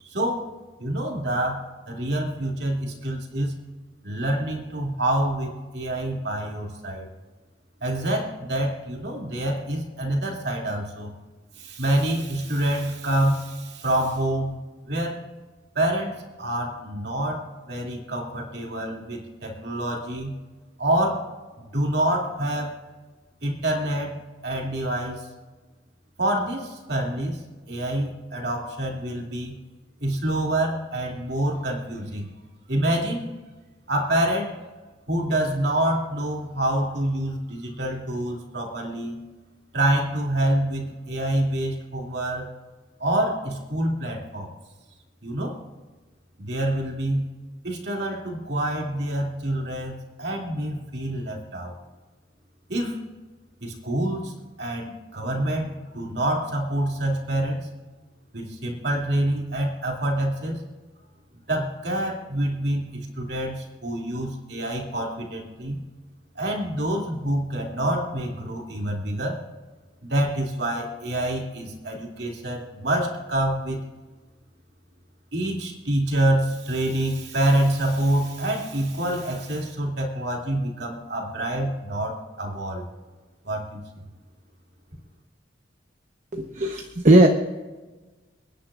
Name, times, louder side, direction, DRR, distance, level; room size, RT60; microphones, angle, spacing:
voice 1, 0.1-0.5 0.8-3.5 4.0-7.1 7.8-11.1 11.6-15.2 15.7-20.3 20.8-21.3 21.6-22.8 23.4-25.3 26.2-29.6 30.0-32.3 32.7-33.3 33.9-34.6 35.1-39.2 39.7-42.5 43.0-44.5 45.2-45.6 46.4-47.3 47.6-51.7 52.7-53.0 53.6-57.7 58.3-60.6 61.3-65.8 66.3-69.4 70.0-73.8 75.3-82.8 83.4-83.8, right 1 dB, 60° right, -1 dB, 2.6 m, -27 dB
voice 2, 86.3-87.3, right 1 dB, 40° right, 3 dB, 1.0 m, -17 dB
29.5 x 10.0 x 2.5 m, 1.2 s
head